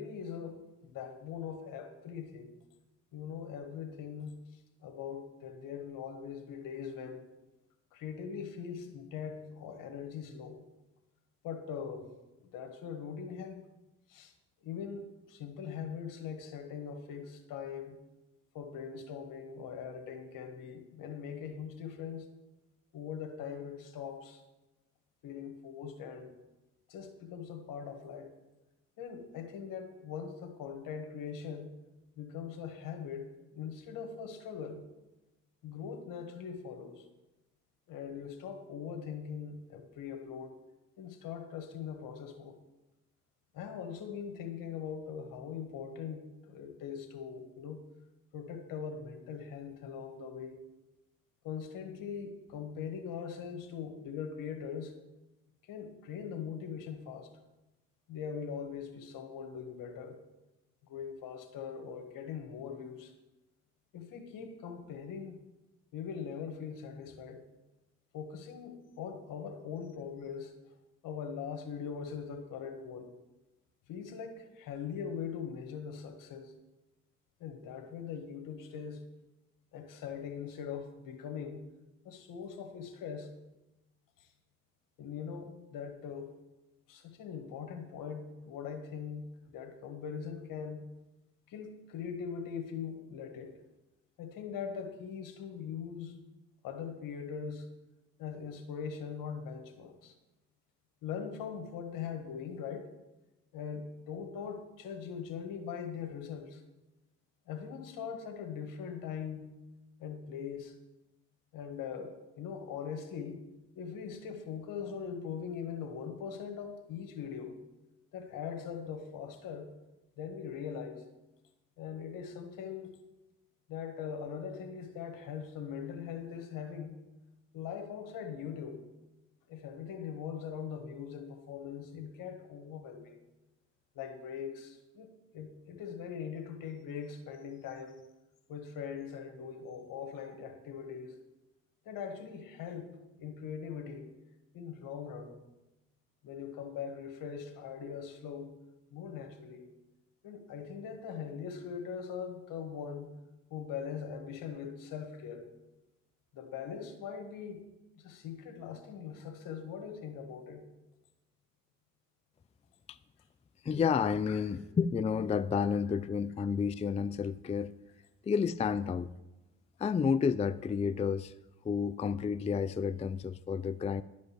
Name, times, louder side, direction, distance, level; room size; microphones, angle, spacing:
voice 1, 0.0-2.5 3.1-7.2 7.9-10.6 11.4-12.1 12.4-13.6 14.1-14.3 14.6-18.0 18.5-22.3 22.9-24.4 25.2-26.3 26.9-28.3 29.0-31.7 32.2-34.8 35.6-37.1 37.9-40.5 41.0-42.6 43.5-47.8 48.3-50.6 51.4-54.9 55.6-57.3 58.1-60.2 60.8-63.1 63.9-65.4 65.9-67.4 68.1-70.5 71.0-73.1 73.9-76.5 77.4-79.1 79.7-81.6 82.0-83.3 84.2-84.3 85.0-86.3 86.9-90.9 91.5-93.5 94.2-96.2 96.6-97.7 98.2-100.1 101.0-102.9 103.5-106.6 107.5-109.5 110.0-110.7 111.5-113.4 113.7-117.5 118.1-119.8 120.2-121.1 121.8-123.0 123.7-127.0 127.5-128.8 129.5-133.2 133.9-138.1 138.5-141.2 141.8-142.9 143.2-144.1 144.5-145.4 146.2-148.5 148.9-149.6 150.2-153.2 153.5-155.5 156.3-157.6 158.0-160.6 164.3-164.4, left 7 dB, 80° left, 1.7 m, -41 dB
voice 2, 163.6-167.8 168.2-169.1 169.8-171.3 171.6-174.0, left 6 dB, 20° left, 0.3 m, -30 dB
11.5 x 5.3 x 8.6 m
supercardioid pair, 75°, 32 cm